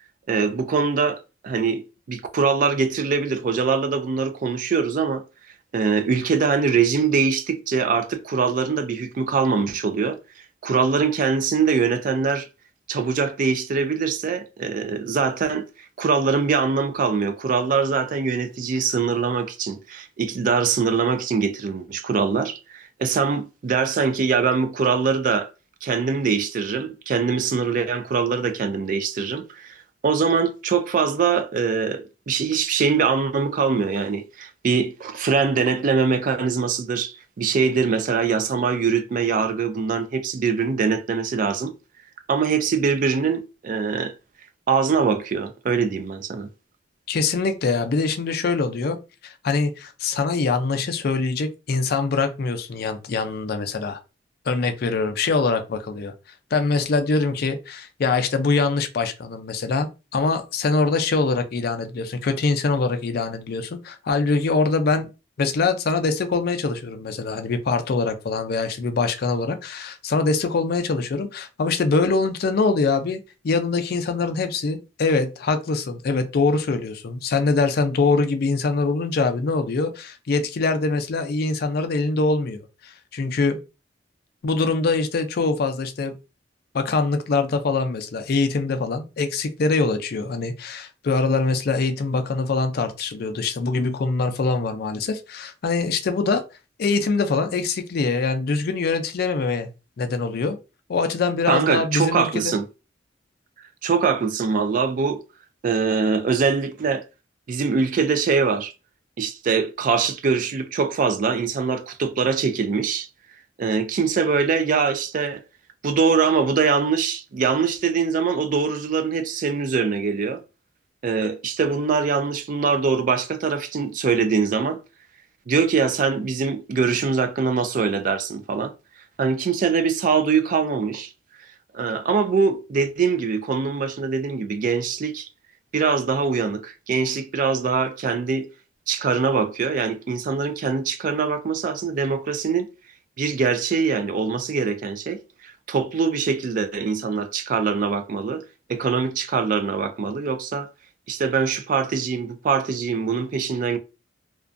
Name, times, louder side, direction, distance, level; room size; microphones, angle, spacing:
voice 1, 0.3-5.2 5.7-10.2 10.6-12.5 12.9-15.7 16.0-25.5 25.8-29.7 30.0-41.7 42.3-44.1 44.7-46.5 101.5-102.6 103.8-105.2 105.6-107.0 107.5-108.7 109.2-113.1 113.6-115.4 115.8-120.4 121.0-124.8 125.5-128.7 129.2-131.1 131.7-135.3 135.7-138.5 138.9-142.7 143.2-148.4 148.7-150.7 151.1-153.8, right 5 dB, 50° right, 0.3 m, -23 dB
voice 2, 47.1-49.0 49.2-54.0 54.5-56.1 56.5-65.1 65.4-73.2 73.4-83.6 84.4-86.1 86.7-96.4 96.8-99.7 100.0-100.6 100.9-102.5, left 4 dB, 60° left, 0.4 m, -23 dB
2.5 x 2.2 x 2.4 m
head